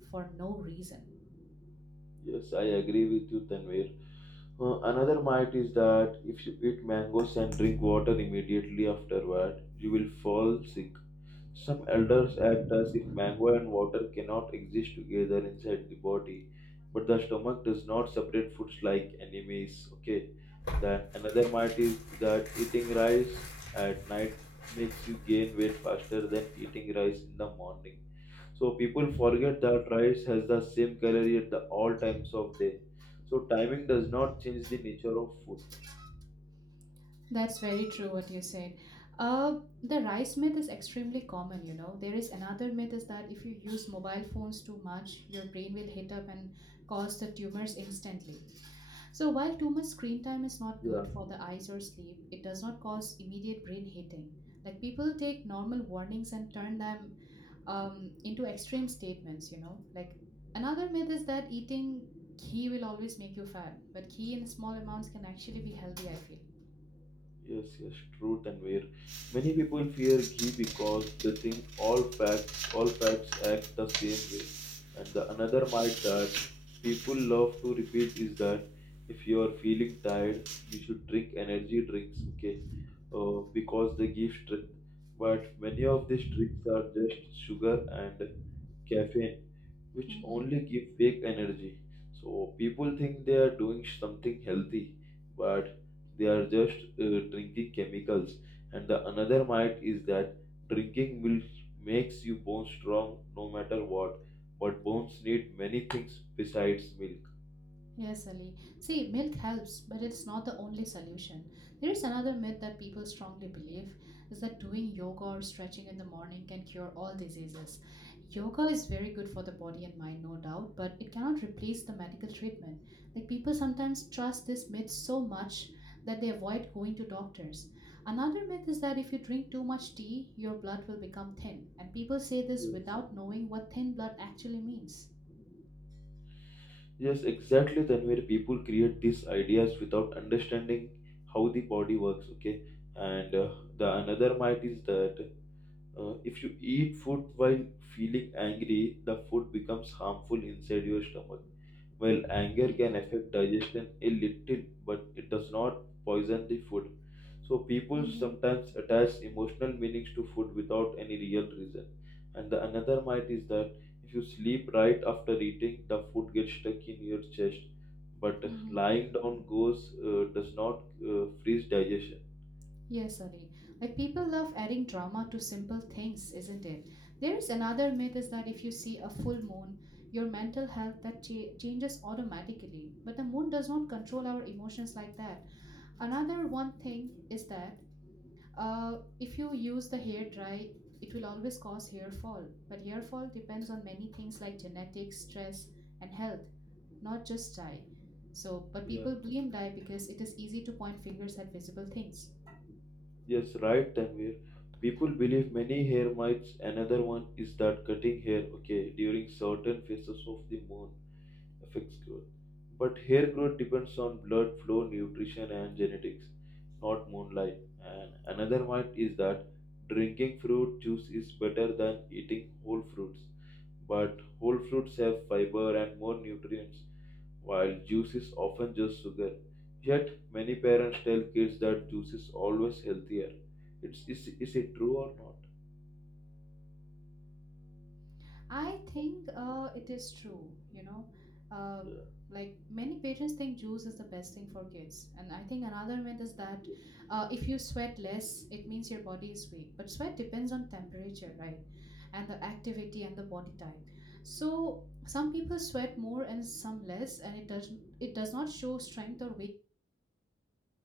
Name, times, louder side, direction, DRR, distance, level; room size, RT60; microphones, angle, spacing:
voice 1, 0.1-1.1 11.9-13.4 32.1-32.2 34.6-34.7 35.7-36.1 37.3-54.3 54.8-60.0 60.5-62.0 62.4-66.4 75.0-75.2 82.2-82.3 82.5-82.8 84.0-84.1 85.7-86.5 87.8-87.9 88.3-88.7 90.1-90.5 108.0-123.0 123.3-135.0 152.6-152.9 157.9-158.3 168.4-168.8 172.9-179.7 180.1-187.7 188.6-190.7 191.1-195.6 196.0-196.4 197.0-197.8 198.3-202.5 238.2-241.0 241.5-241.9 242.3-254.7 255.0-259.5, right 1 dB, 20° right, 4 dB, 1.7 m, -39 dB
voice 2, 2.3-3.8 4.6-6.3 6.6-9.5 9.8-10.6 11.6-12.9 13.1-15.8 16.0-16.4 17.1-18.0 18.3-18.4 18.8-19.0 19.3-20.2 20.8-21.9 22.2-23.4 23.7-24.3 24.8-27.1 27.4-27.7 28.6-31.4 31.7-32.7 33.3-35.3 50.8-51.0 67.5-67.9 68.2-68.8 69.3-72.4 72.7-74.4 75.1-76.3 76.8-78.6 79.3-80.3 80.7-80.8 81.1-82.0 82.4-82.5 83.1-83.4 83.7-84.6 85.2-88.1 88.9-89.3 90.2-91.7 92.3-94.8 95.4-95.6 96.2-98.2 98.7-100.2 100.7-101.4 101.9-103.1 103.4-104.1 104.6-106.0 106.4-107.1 132.6-132.8 137.0-140.9 141.3-142.1 142.4-142.5 143.0-143.5 143.8-145.1 146.0-147.6 148.0-149.4 149.7-151.1 152.0-154.6 154.9-155.0 155.3-155.7 156.1-156.8 157.5-158.6 158.9-160.0 160.5-161.7 162.4-163.6 164.1-166.0 166.3-166.7 167.0-167.6 168.2-168.3 168.7-170.7 171.0-172.1 198.9-199.1 203.3-204.3 204.8-206.3 206.6-207.7 208.0-208.4 208.7-210.0 210.7-210.9 212.1-212.2 212.8-216.1 216.8-217.5 217.8-219.4 219.9-223.1 223.9-224.1 224.4-226.6 227.5-229.3 229.8-230.0 230.3-232.0 232.3-233.3 234.1-235.1 241.9-242.0, left 1 dB, 10° left, 3 dB, 0.7 m, -31 dB
Tearing, 20.6-26.8, left 1 dB, 60° left, 4.8 m, -43 dB
tracing paper, 69.1-78.7 79.3-79.4 79.8-80.8, right 6 dB, 75° right, 1.9 m, -42 dB
8.0 x 3.8 x 6.3 m, 0.35 s
head